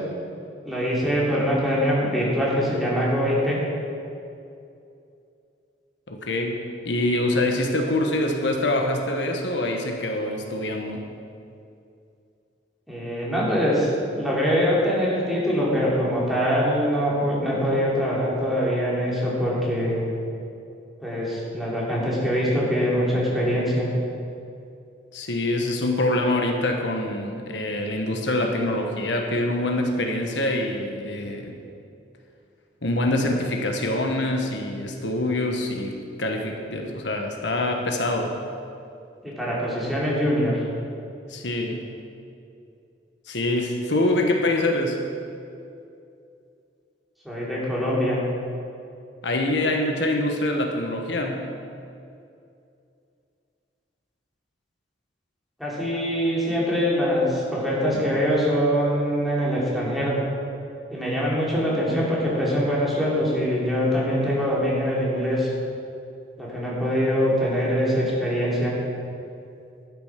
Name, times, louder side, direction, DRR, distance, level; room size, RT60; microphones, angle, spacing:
voice 1, 0.6-3.6 12.9-13.9 14.1-20.0 21.0-23.9 39.2-40.6 47.2-48.2 55.6-60.2 60.9-65.5 66.4-68.7, equal, ahead, -7 dB, 3.2 m, -23 dB
voice 2, 6.1-11.0 25.1-31.5 32.8-38.3 41.3-41.8 43.3-45.0 49.2-51.4, left 1 dB, 80° left, 3 dB, 1.3 m, -25 dB
12.0 x 9.7 x 5.9 m, 2.5 s
head